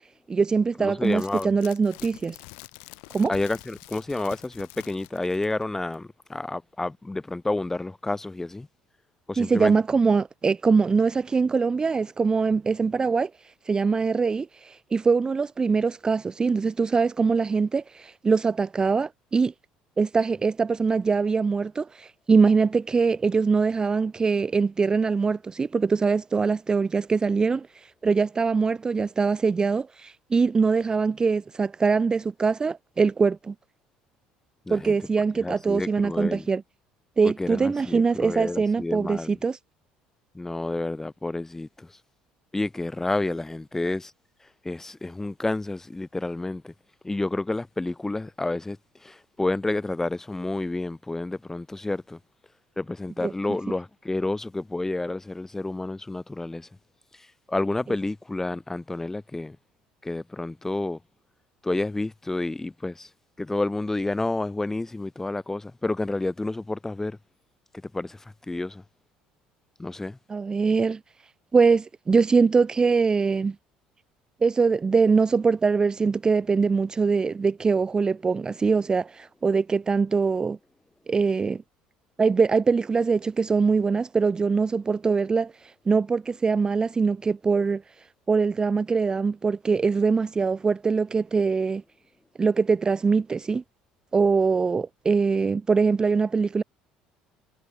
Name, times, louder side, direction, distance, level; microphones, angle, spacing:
voice 1, 0.3-2.4 3.1-3.3 9.4-13.3 13.7-19.5 20.0-33.5 34.7-36.6 37.2-39.6 53.2-53.3 70.3-71.0 71.5-73.6 74.4-80.6 81.1-81.6 82.2-91.8 92.4-93.6 94.1-96.6, right 5 dB, 25° right, 0.5 m, -23 dB
voice 2, 0.8-1.6 3.3-8.7 9.3-9.7 34.7-35.0 35.4-36.5 37.2-39.4 40.3-41.9 42.5-44.1 44.6-46.7 47.0-52.2 52.8-56.7 57.5-59.6 60.0-61.0 61.6-63.1 63.4-67.2 67.9-68.8 69.8-70.2, left 2 dB, 15° left, 2.6 m, -30 dB
sound 1, 1.0-5.6 5.9-6.0, left 40 dB or more, 80° left, 3.6 m, -46 dB
supercardioid pair, 80°, 3 cm